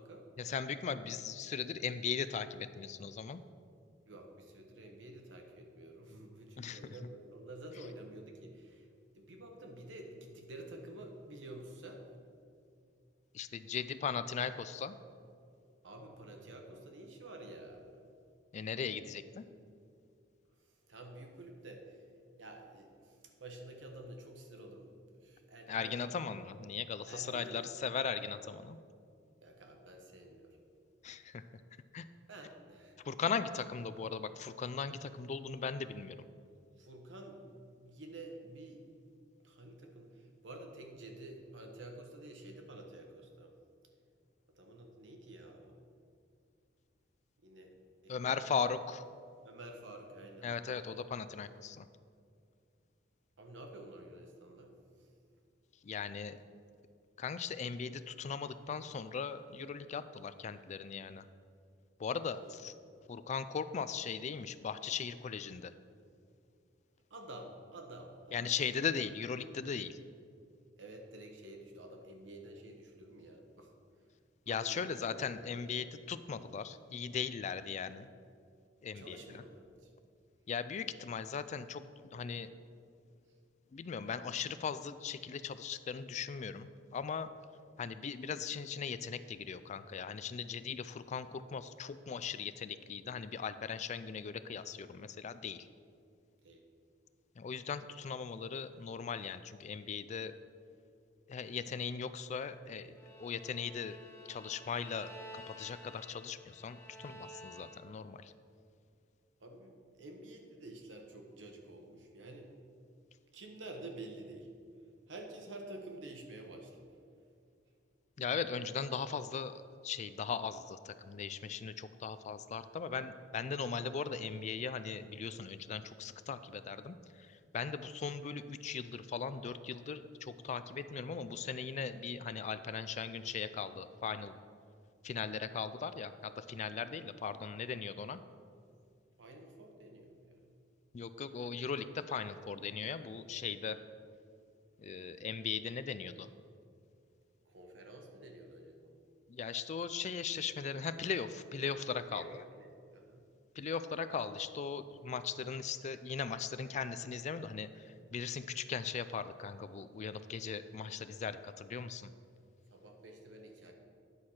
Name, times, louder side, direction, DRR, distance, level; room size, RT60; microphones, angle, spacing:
voice 1, 0.4-3.4 6.6-6.8 13.3-15.0 18.5-19.4 25.7-28.8 31.0-31.5 31.9-32.1 33.0-36.3 48.1-49.1 50.4-51.9 55.8-56.4 57.2-61.3 62.0-62.8 63.1-65.7 68.3-70.0 74.5-78.1 78.8-79.4 80.5-82.5 83.7-87.3 87.8-95.7 97.4-100.4 101.3-104.0 104.3-108.3 118.2-134.4 135.0-138.2 140.9-143.8 144.8-146.3 149.3-152.4 153.6-162.1, left 6 dB, 40° left, 13 dB, 0.3 m, -39 dB
voice 2, 4.1-8.9 9.1-12.0 15.8-17.9 20.9-22.1 22.3-26.2 27.1-27.7 29.4-30.6 32.3-33.0 36.8-38.9 39.4-43.5 44.5-45.8 47.4-47.7 48.0-48.6 49.4-51.0 53.4-55.1 62.4-62.5 67.1-68.5 70.8-73.7 74.5-75.3 78.9-79.9 96.4-96.6 109.4-112.5 113.3-114.5 115.1-117.0 123.3-123.5 139.2-140.5 147.4-148.9 152.1-153.2 162.7-163.7, right 1 dB, 90° right, 3 dB, 1.1 m, -50 dB
Bowed string instrument, 102.9-108.1, equal, 15° left, 0.9 m, -52 dB
9.6 x 4.3 x 6.3 m, 2.3 s
head